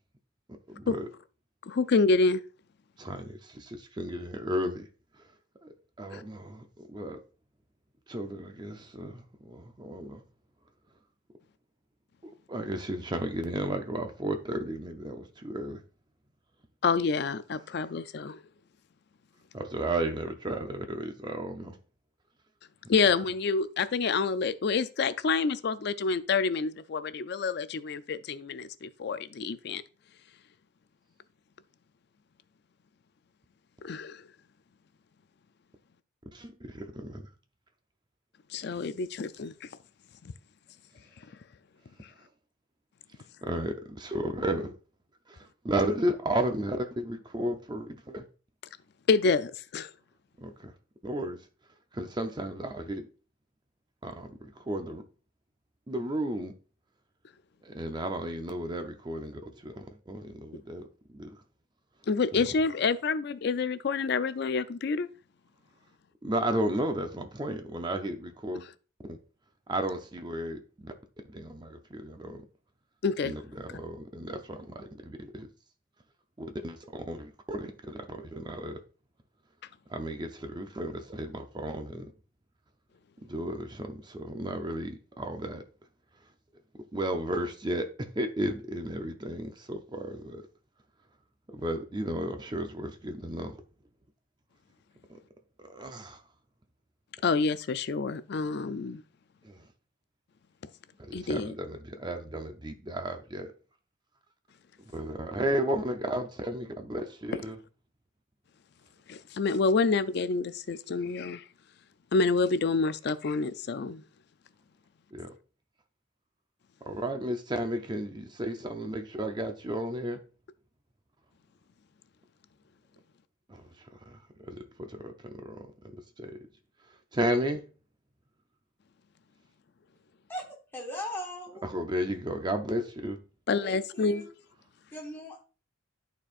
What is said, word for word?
Who, but who couldn't get in? Tiny, she said she couldn't get in early. I don't know, but I told her, I guess, uh, well, I don't know. I guess she was trying to get in like about four thirty. Maybe that was too early. Oh, yeah, uh, probably so. I said, I ain't never tried that early, so I don't know. Yeah, when you, I think it only let, well, it's that claim is supposed to let you in thirty minutes before, but it really let you in fifteen minutes before the event. So it'd be tripping. All right, so uh, now does it automatically record for replay? It does. Okay, no worries. Because sometimes I'll hit um, record the the room, and I don't even know where that recording goes to. I don't, I don't even know what that do. What, is, your, is it recording directly on your computer? No, I don't know. That's my point. When I hit record, I don't see where it thing on my computer. I don't. Okay. You know, download, and that's why I'm like, maybe it's within its own recording because I don't even know how to. I mean, get to the replay unless I hit my phone and do it or something. So I'm not really all that well versed yet in, in everything so far. But, but you know, I'm sure it's worth getting to know. Oh yes, for sure. Um, I, just haven't done a, I haven't done a deep dive yet. But uh, hey, woman of God, Tammy, God bless you. I mean, well, we're navigating the system. We'll, I mean, we'll be doing more stuff on it. So. Yeah. All right, Miss Tammy, can you say something to make sure I got you on here? I just put her up in the room, in the stage. Tammy? Hello. Oh, there you go. God bless you. Bless me. Good morning.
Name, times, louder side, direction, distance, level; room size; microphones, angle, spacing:
voice 1, 0.7-1.1 3.0-4.9 5.6-5.7 6.0-6.6 6.9-7.2 8.1-10.2 12.5-15.8 19.5-21.8 36.3-36.5 36.8-37.2 43.4-44.7 45.3-45.4 45.6-48.2 50.4-50.7 51.0-51.4 51.9-53.0 54.0-54.3 54.7-55.0 55.9-56.5 57.7-60.9 61.1-61.3 66.2-68.6 69.1-69.2 69.7-70.9 71.3-72.4 73.2-75.5 76.4-78.8 79.9-82.1 83.3-85.6 86.9-90.4 91.6-93.6 95.7-96.2 99.5-99.6 101.1-103.5 104.9-107.6 115.1-115.3 116.9-120.2 123.5-123.6 124.1-124.2 124.5-125.6 126.2-126.4 127.1-127.6 131.6-133.2, right 1 dB, 20° right, 0.6 m, -33 dB
voice 2, 1.7-2.4 6.1-6.2 16.8-18.4 22.9-29.8 33.8-34.2 38.5-39.7 40.2-40.3 49.1-49.9 62.1-65.1 68.6-68.7 73.0-73.3 97.2-99.0 101.1-101.5 109.1-111.4 112.1-114.0 133.5-134.3, left 4 dB, 55° left, 0.4 m, -28 dB
voice 3, 130.7-131.7 133.6-134.3 134.9-135.4, equal, 10° left, 0.9 m, -39 dB
12.5 x 4.4 x 2.4 m
head